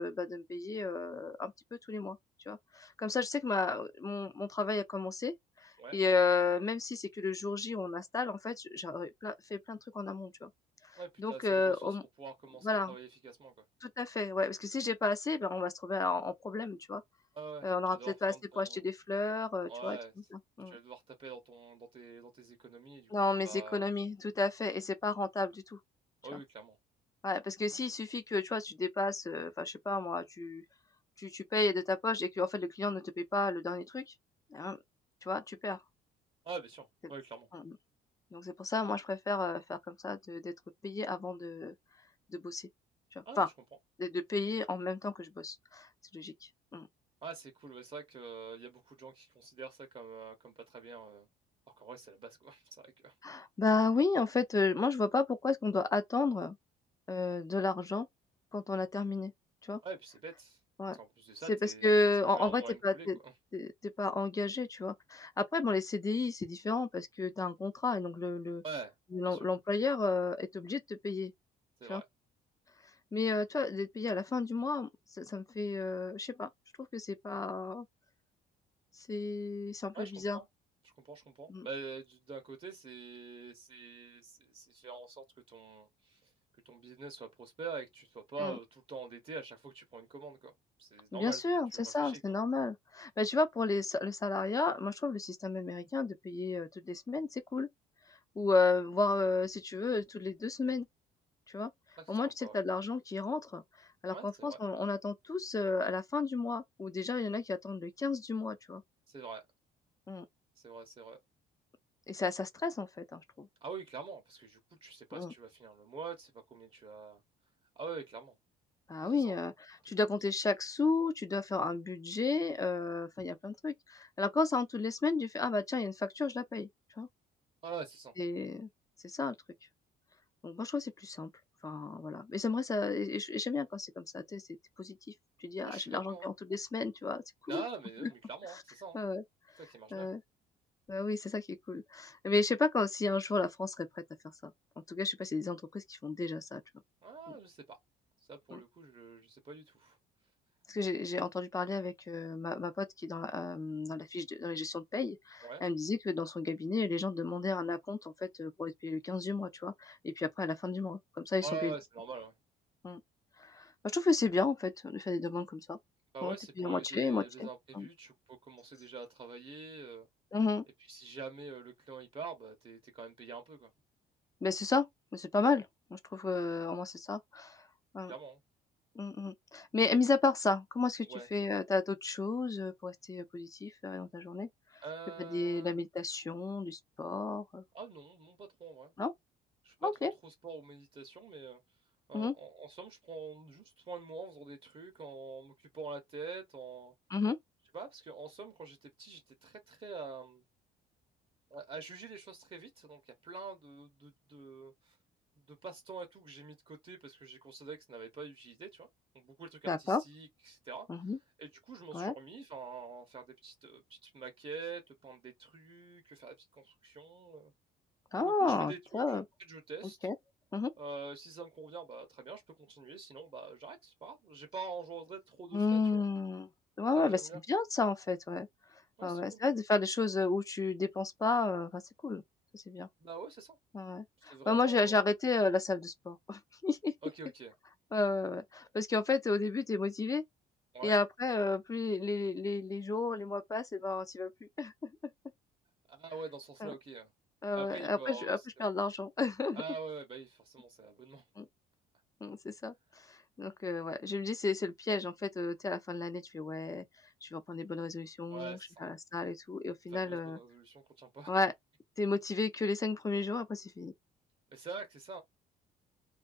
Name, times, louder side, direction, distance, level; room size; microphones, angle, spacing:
voice 1, 0.0-2.2 2.5-5.3 5.6-10.5 10.9-12.0 12.6-13.0 13.8-17.0 17.6-20.0 20.3-20.8 23.1-25.8 26.3-26.4 27.2-30.6 31.2-34.1 34.5-34.8 35.2-35.8 37.5-37.7 38.3-40.5 40.8-41.7 42.3-42.7 43.2-43.5 44.0-46.9 53.2-56.6 57.1-58.1 58.5-59.3 59.6-59.8 60.8-61.0 61.5-63.2 63.5-68.6 69.1-71.3 71.9-72.0 73.1-74.9 75.2-76.5 76.8-77.9 79.0-80.4 81.5-81.7 88.4-88.6 91.1-97.7 98.1-100.9 101.5-101.7 102.1-108.8 110.1-110.3 112.1-113.5 115.1-115.3 118.9-126.7 127.0-127.1 128.2-128.7 129.0-129.3 130.4-131.3 131.6-134.4 134.8-135.0 135.4-137.6 138.0-138.1 138.9-139.2 139.9-140.2 140.9-144.0 144.4-144.5 144.9-146.6 148.5-148.6 150.7-161.7 162.8-163.0 163.4-165.8 166.2-167.5 167.7-167.9 170.3-170.6 174.4-174.9 175.1-175.7 175.9-177.6 177.9-178.1 179.0-184.5 184.7-184.8 185.2-187.6 189.0-189.1 189.8-190.1 192.1-192.3 197.1-197.4 209.6-210.0 210.9-211.2 211.9-212.1 218.1-219.2 220.0-220.2 220.5-220.7 225.5-226.5 226.8-228.5 229.0-232.2 232.5-232.9 233.7-236.9 237.9-240.2 240.8-244.9 246.6-246.7 247.4-249.6 251.4-251.5 252.2-256.8 257.2-260.4 261.3-261.5 262.0-263.9, left 3 dB, 20° left, 0.5 m, -33 dB
voice 2, 11.0-13.6 17.3-17.7 18.0-18.8 19.7-20.1 20.7-23.1 23.4-23.9 26.2-26.8 36.4-37.5 43.3-43.5 47.2-51.3 51.8-53.1 59.8-60.6 60.9-63.3 68.6-68.9 69.2-69.5 71.8-72.0 79.9-80.5 80.8-86.3 86.6-90.5 90.8-91.4 91.7-92.2 102.0-102.6 104.1-104.6 109.1-109.4 110.6-111.2 113.6-117.2 117.8-118.4 119.0-119.4 127.6-128.1 135.6-136.3 137.5-139.0 139.6-140.1 147.0-147.8 148.3-150.0 155.4-155.7 161.4-162.3 166.1-170.1 170.9-173.7 178.1-178.4 181.1-181.3 184.8-185.8 187.7-188.9 189.6-189.9 190.2-191.6 192.1-196.9 197.7-200.4 201.5-205.0 205.5-208.9 209.1-211.1 211.4-217.5 218.2-220.1 220.8-226.0 226.9-227.4 229.0-229.4 233.0-233.6 234.3-235.0 237.0-237.5 240.7-241.0 245.9-247.1 247.5-248.7 249.5-251.2 258.3-258.9 259.9-261.3 264.5-265.2, right 4 dB, 35° right, 0.7 m, -46 dB
2.4 x 2.2 x 2.3 m
cardioid pair, 110°, 17 cm